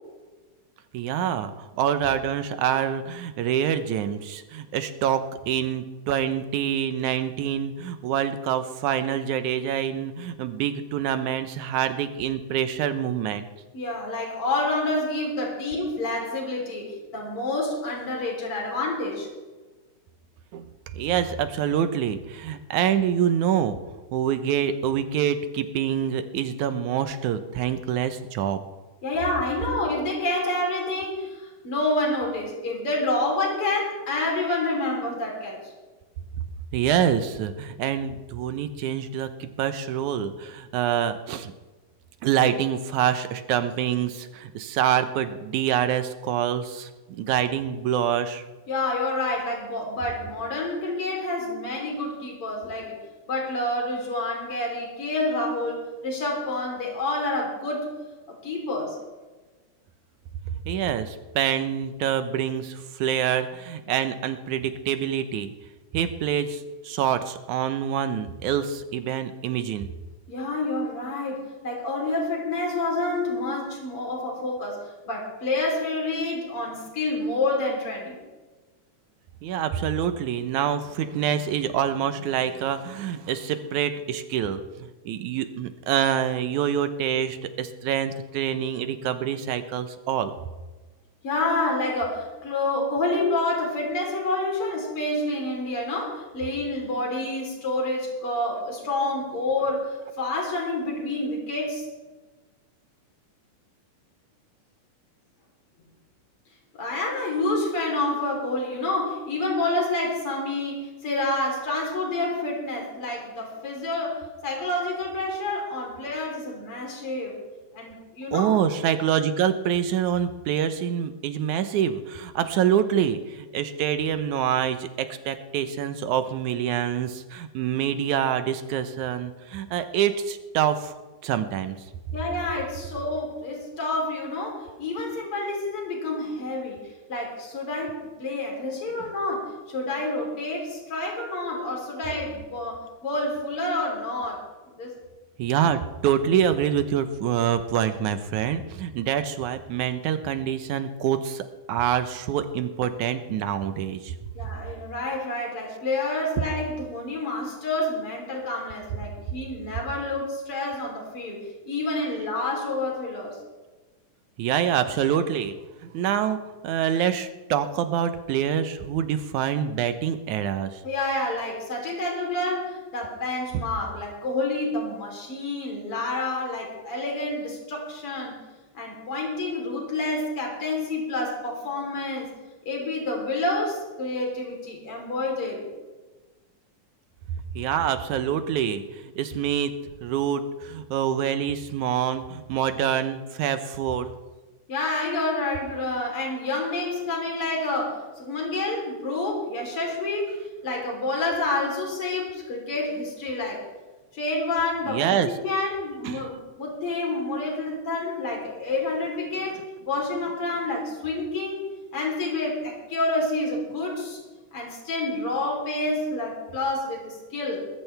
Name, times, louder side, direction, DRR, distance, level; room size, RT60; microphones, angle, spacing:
voice 1, 0.9-13.5 20.5-20.7 20.9-23.8 24.1-28.6 36.7-41.5 42.2-46.9 47.2-48.4 60.5-65.5 65.9-69.9 79.4-90.3 118.3-130.9 131.2-131.8 145.4-154.1 164.4-170.8 187.6-189.7 190.0-194.1 204.9-205.3 206.0-206.3, right 9 dB, 80° right, 10 dB, 2.3 m, -26 dB
voice 2, 13.7-19.3 29.0-35.7 48.7-53.0 53.3-57.9 58.4-59.0 70.3-78.2 91.2-101.9 106.7-117.4 117.7-118.6 132.1-136.8 137.1-144.4 144.8-144.9 154.3-163.4 170.8-178.4 178.7-182.3 182.6-185.7 194.7-200.3 200.6-203.7 204.1-209.6 209.9-214.2 214.5-217.7, left 2 dB, 45° left, -1 dB, 4.4 m, -28 dB
21.0 x 14.0 x 3.4 m, 1.2 s
omnidirectional pair, 3.5 m